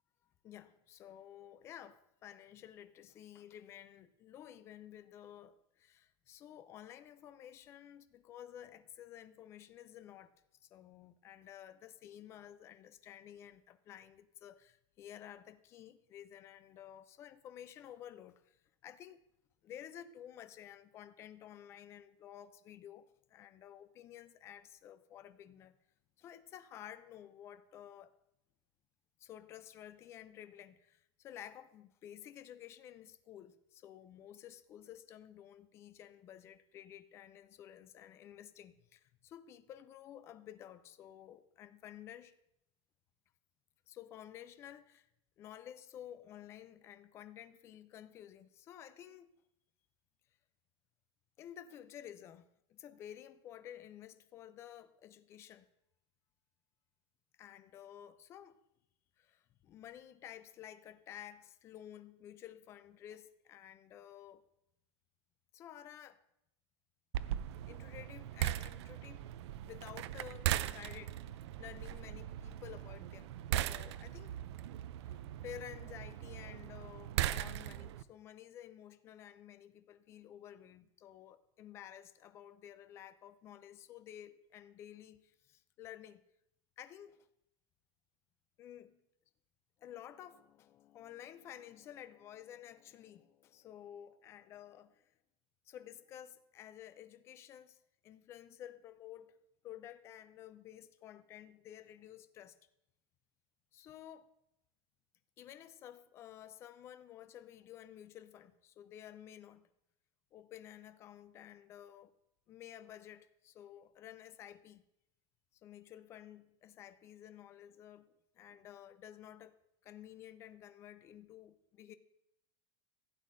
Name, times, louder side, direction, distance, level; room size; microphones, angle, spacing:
voice 1, 0.4-10.3 10.6-19.2 19.6-25.8 26.2-28.1 29.2-42.4 43.9-45.1 45.4-49.3 51.4-55.7 57.4-58.6 59.2-64.5 65.5-66.2 67.7-69.3 69.6-74.4 75.0-86.2 86.8-87.2 88.6-89.0 89.8-95.1 95.7-97.8 98.0-99.4 99.6-102.6 103.7-104.3 105.4-109.7 110.3-112.1 112.5-114.8 115.6-119.5 119.8-121.9, left 11 dB, 20° left, 0.3 m, -52 dB
sound 1, 67.1-78.0, right 12 dB, 70° right, 0.4 m, -39 dB
15.5 x 8.4 x 2.6 m
supercardioid pair, 175°, 15 cm